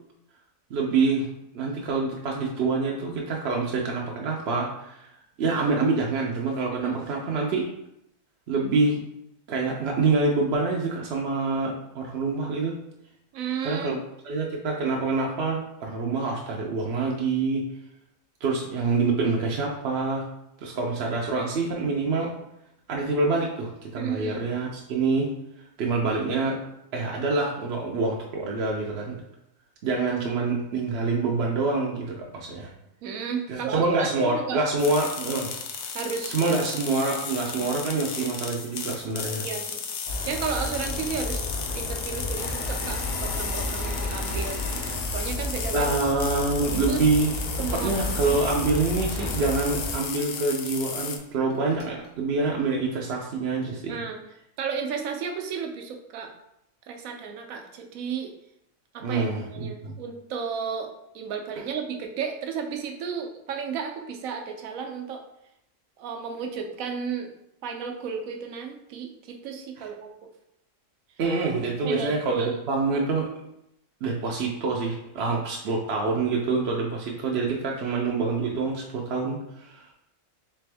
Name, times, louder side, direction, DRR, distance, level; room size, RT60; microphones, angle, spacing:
voice 1, 0.7-1.3 1.5-5.1 5.4-7.7 8.5-9.0 9.5-12.7 13.6-14.0 14.2-17.6 18.4-20.2 20.6-22.3 22.9-25.3 25.8-26.6 26.9-29.2 29.8-32.7 33.5-35.5 36.3-39.5 45.7-47.3 47.7-53.9 59.0-59.9 69.8-69.9 71.2-73.3 74.0-79.9, right 3 dB, 60° right, -1 dB, 0.7 m, -26 dB
voice 2, 13.3-14.0 23.9-24.5 33.0-34.9 35.9-36.3 37.5-37.7 39.4-39.8 40.2-41.4 41.7-44.6 45.1-45.9 46.7-47.1 47.6-48.4 53.9-54.2 54.6-56.3 56.9-58.3 58.9-65.2 66.0-67.3 67.6-70.1 71.8-72.6, right 6 dB, 85° right, 4 dB, 1.0 m, -33 dB
sound 1, 34.8-51.2, left 5 dB, 90° left, 0.4 m, -34 dB
sound 2, 40.1-49.9, left 2 dB, 55° left, 0.7 m, -32 dB
Engine / Mechanisms, 42.3-46.1 47.5-50.5 51.1-51.2 51.5-52.1, equal, 40° left, 1.1 m, -40 dB
3.4 x 3.4 x 3.3 m, 0.80 s
omnidirectional pair, 1.4 m